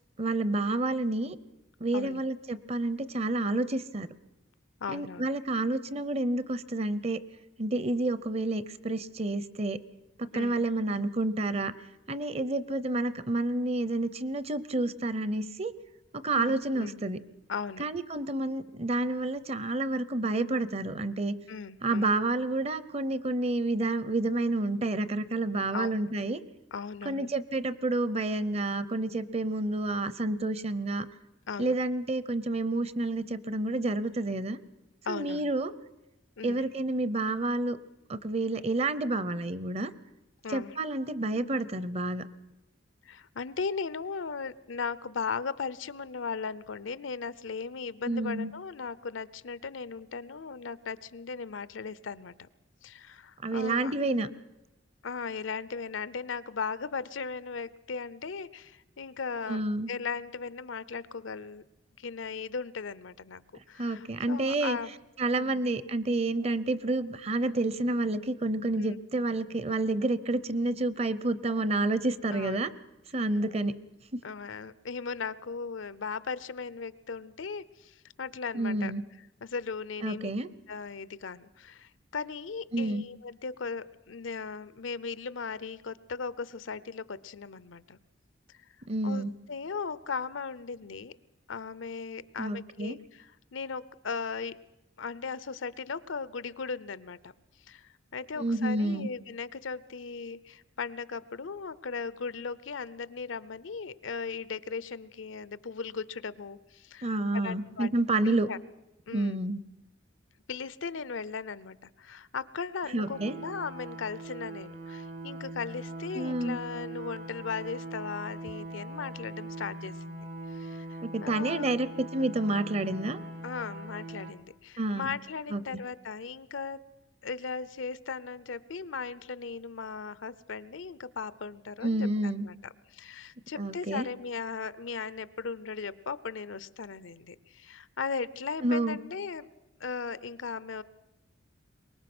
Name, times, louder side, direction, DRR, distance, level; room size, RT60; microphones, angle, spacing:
voice 1, 0.2-1.4 1.8-4.1 4.9-7.2 7.6-9.8 10.2-11.7 12.1-15.7 16.2-17.2 17.8-21.3 21.8-26.4 27.0-31.1 31.6-34.6 35.1-35.7 36.4-37.8 38.1-39.9 40.5-42.2 48.1-48.5 53.4-54.3 59.5-59.9 63.8-64.8 65.2-72.7 73.1-73.7 74.1-74.2 78.5-79.0 80.0-80.5 82.7-83.0 88.9-89.3 92.4-93.0 98.4-99.1 107.0-108.5 109.1-109.6 112.9-113.4 116.2-116.6 121.0-121.9 122.1-123.2 124.8-125.2 125.5-125.6 131.8-132.5 133.6-134.1 138.6-139.0, right 2 dB, 35° right, 16 dB, 0.7 m, -29 dB
voice 2, 4.8-5.3 10.3-10.6 16.4-17.0 17.5-17.9 21.5-22.1 25.7-26.0 26.7-27.3 31.5-31.7 35.0-35.5 36.4-36.6 40.4-40.8 43.0-52.5 52.8-53.9 55.0-61.6 62.0-63.4 63.7-64.9 65.4-65.6 68.8-69.1 72.3-72.7 74.2-78.9 79.4-80.3 80.7-88.0 89.0-91.1 91.5-94.5 95.0-97.3 97.7-107.9 108.2-108.6 109.1-109.4 110.5-120.2 120.5-121.8 123.4-126.8 127.2-139.5 139.8-140.8, left 5 dB, 90° left, 18 dB, 0.7 m, -37 dB
sound 1, 113.0-124.3, right 1 dB, 60° right, 2.2 m, -41 dB
23.5 x 20.0 x 6.1 m, 0.97 s
head